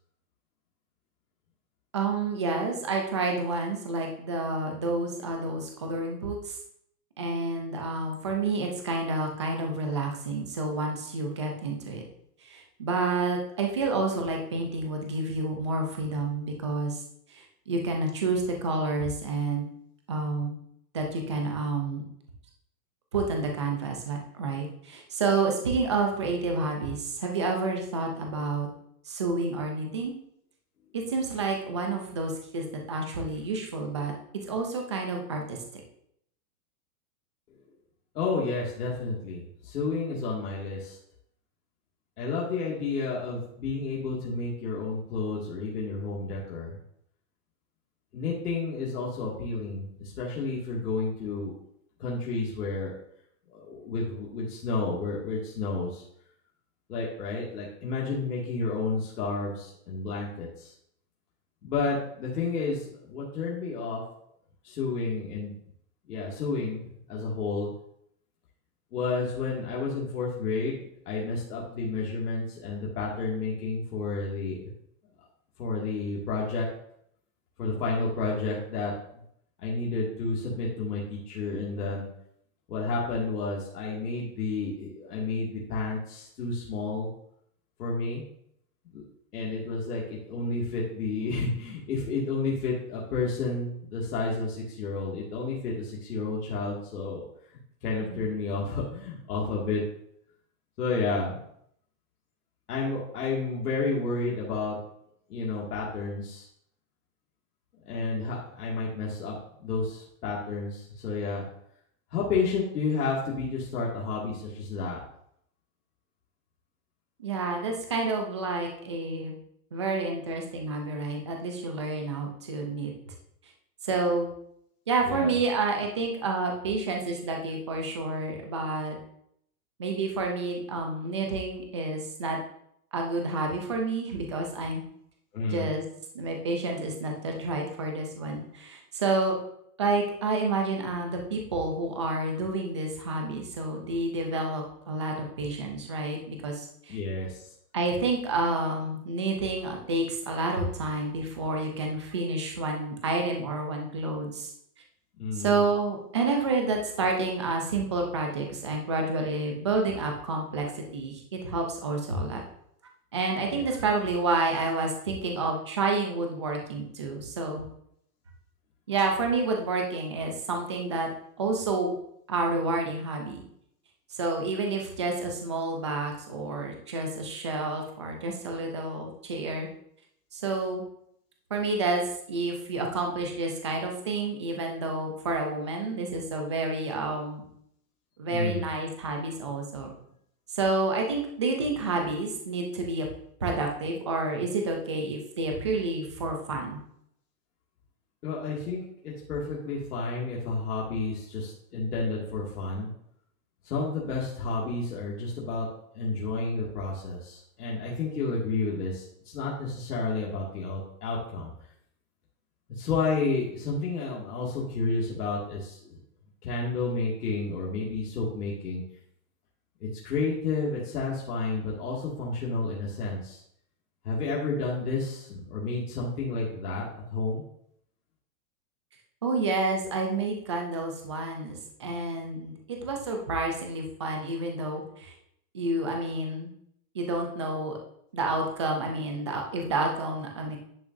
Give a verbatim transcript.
Um, yes, I tried once, like the those uh those coloring books, and um, for me, it's kind of kind of relaxing. So once you get into it, but I feel also like painting would give you more freedom because you can uh, choose the colors and um that you can um put on the canvas, li- right? So speaking of creative hobbies, have you ever thought about sewing or knitting? It seems like one of those skills that actually useful, but it's also kind of artistic. Oh, yes, definitely. Sewing is on my list. I love the idea of being able to make your own clothes or even your home decor. Knitting is also appealing, especially if you're going to countries where uh, with with snow, where, where it snows. Like, right? Like, imagine making your own scarves and blankets. But the thing is, what turned me off sewing and yeah, sewing as a whole was when I was in fourth grade. I messed up the measurements and the pattern making for the for the project for the final project that I needed to submit to my teacher. And then what happened was I made the I made the pants too small for me, and it was like it only fit the if it only fit a person the size of a six year old, it only fit a six year old child. So kind of turned me off off a bit. So yeah, i'm i'm very worried about, you know, patterns, and how I might mess up those patterns. So yeah, how patient do you have to be to start a hobby such as that? Yeah, that's kind of like a very interesting hobby, right? At least you learn how to knit. So yeah, for Yeah. me, uh, I think uh, patience is the key for sure. But maybe for me, um, knitting is not a good hobby for me because I'm Mm. just my patience is not that right for this one. So like I imagine uh, the people who are doing this hobby, so they develop a lot of patience, right? Because I think um, knitting uh, takes a lot of time before you can finish one item or one clothes. Mm. So, and I've read that starting uh, simple projects and gradually building up complexity, it helps also a lot. And I think that's probably why I was thinking of trying woodworking too. So, yeah, for me, woodworking is something that also a rewarding hobby. So even if just a small box or just a shelf or just a little chair. So for me, that's if you accomplish this kind of thing, even though for a woman, this is a very um very Mm. nice hobbies also. So I think, do you think hobbies need to be a productive or is it okay if they are purely for fun? Well, I think it's perfectly fine if a hobby is just intended for fun. Some of the best hobbies are just about enjoying the process. And I think you'll agree with this. It's not necessarily about the out- outcome. That's why something I'm also curious about is candle making or maybe soap making. It's creative, it's satisfying, but also functional in a sense. Have you ever done this or made something like that at home? Oh yes, I've made candles once and it was surprisingly fun even though you I mean you don't know the outcome. I mean the, if the outcome I mean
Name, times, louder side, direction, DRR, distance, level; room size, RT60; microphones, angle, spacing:
voice 1, 1.9-6.6 7.2-12.0 12.4-17.0 17.3-19.7 20.1-20.5 20.9-22.0 23.1-28.7 29.1-30.1 30.9-34.1 34.4-35.6 98.0-98.3 117.2-119.3 119.7-122.9 123.8-124.3 124.9-129.0 129.8-132.4 132.9-134.8 135.4-135.8 136.1-139.4 139.8-147.0 147.7-154.5 155.4-162.4 163.1-167.7 168.9-171.1 171.4-171.9 172.3-173.4 174.1-179.7 180.3-180.8 181.5-187.4 188.2-189.9 190.5-193.1 193.4-196.8 229.2-235.1 235.5-236.5 236.9-237.7 238.1-240.6, right 3 dB, 20° right, 2 dB, 0.4 m, -29 dB
voice 2, 38.1-41.0 42.2-46.8 48.1-51.5 52.0-52.9 53.5-56.0 56.9-60.7 61.6-64.0 64.6-65.5 66.1-67.7 68.9-74.7 75.6-76.7 77.6-79.2 79.6-82.1 82.7-87.1 87.8-88.2 88.9-89.0 89.3-97.2 97.8-99.8 100.8-101.4 102.7-104.8 105.3-106.5 107.9-111.4 112.1-115.0 125.1-125.4 135.3-135.7 146.9-147.5 155.2-155.6 163.5-163.7 188.3-188.7 198.2-202.9 203.6-205.7 205.9-211.5 212.7-216.0 216.4-218.8 219.8-223.4 224.0-227.4, left 3 dB, 90° left, -4 dB, 2.1 m, -31 dB
10.5 x 5.8 x 2.6 m, 0.70 s
supercardioid pair, 175°, 45 cm